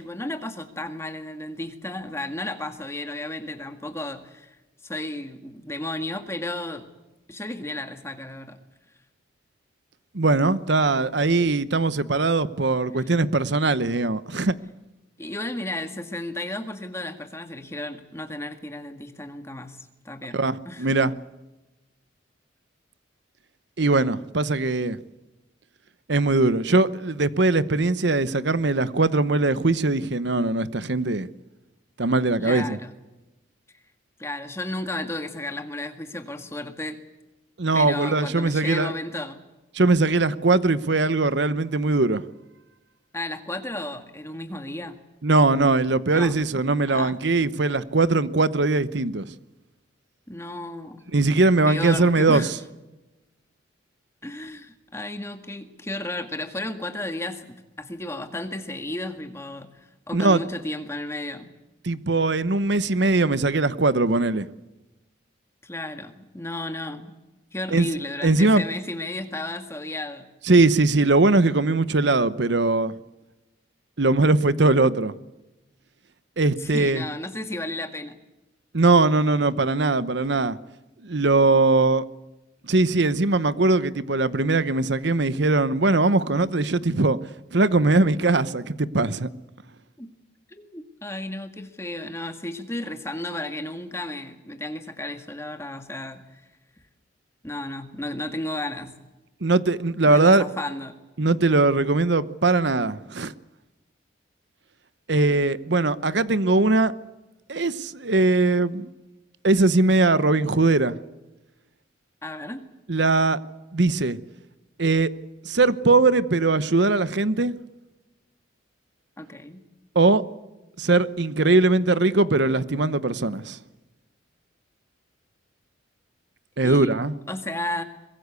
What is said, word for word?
No la paso tan mal en el dentista, o sea, no la paso bien, obviamente, tampoco soy demonio, pero yo elegiría la resaca, la verdad. Bueno, está, ahí estamos separados por cuestiones personales, digamos. Igual, mira, el sesenta y dos por ciento de las personas eligieron no tener que ir al dentista nunca más. Está bien. Va, mira. Y bueno, pasa que es muy duro. Yo, después de la experiencia de sacarme las cuatro muelas de juicio, dije, no, no, no, esta gente está mal de la cabeza. Claro, claro, yo nunca me tuve que sacar las muelas de juicio, por suerte. No, pero boludo, yo me saqué la, momento... yo me saqué las cuatro y fue algo realmente muy duro. ¿Ah, las cuatro en un mismo día? No, no, lo peor no. es eso, no me la banqué y fue las cuatro en cuatro días distintos. No. Ni siquiera me banqué a hacerme dos. Ay, no, qué, qué horror. Pero fueron cuatro días así, tipo, bastante seguidos, tipo, o con no, mucho tiempo en el medio. Tipo, en un mes y medio me saqué las cuatro, ponele. Claro, no, no. Qué horrible. En, Durante encima, ese mes y medio estabas odiado. Sí, sí, sí. Lo bueno es que comí mucho helado, pero lo malo fue todo lo otro. Este, sí, no, no sé si vale la pena. No, no, no, no, para nada, para nada. Lo... Sí, sí, encima me acuerdo que tipo la primera que me saqué me dijeron, bueno, vamos con otra, y yo tipo, flaco, me voy a mi casa, ¿qué te pasa? Ay, no, qué feo. No, sí, yo estoy rezando para que nunca me, me tengan que sacar eso, la verdad, o sea, no, no, no, no tengo ganas. No te, la verdad, no te lo recomiendo para nada. eh, bueno, acá tengo una, es, eh, es así media Robin Hoodera. A ver. La dice, eh, ser pobre pero ayudar a la gente. Ok. O ser increíblemente rico pero lastimando personas. Es dura, ¿eh? O sea,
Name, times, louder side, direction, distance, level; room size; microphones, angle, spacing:
voice 1, 0.0-4.6 4.8-6.9 7.3-8.6 12.9-13.1 15.2-20.9 32.4-32.9 34.2-37.0 37.7-39.4 43.1-45.0 46.1-46.4 46.9-47.2 50.3-51.0 51.7-52.5 54.2-57.5 57.8-61.5 65.6-67.2 67.5-70.3 76.6-78.2 90.0-90.1 90.5-96.4 97.4-99.0 100.0-101.0 112.2-112.7 119.2-119.6 126.6-127.0 127.3-127.8, left 1 dB, 15° left, 1.8 m, -33 dB
voice 2, 10.1-14.6 20.3-21.1 23.8-25.0 26.1-31.3 32.0-32.8 37.6-38.9 39.7-42.2 45.2-49.3 51.1-52.5 60.1-60.4 61.8-64.5 67.7-67.9 68.2-68.6 70.4-72.9 74.0-75.1 76.4-77.0 78.7-80.6 81.0-82.0 82.6-87.2 87.5-89.3 99.4-100.4 101.2-103.3 105.1-106.9 107.5-108.9 109.4-111.0 112.9-113.4 113.7-114.2 114.8-115.1 115.4-117.5 119.9-120.2 120.8-123.6 126.6-127.1, right 3 dB, 60° right, 0.9 m, -20 dB
23.5 x 21.5 x 8.3 m
head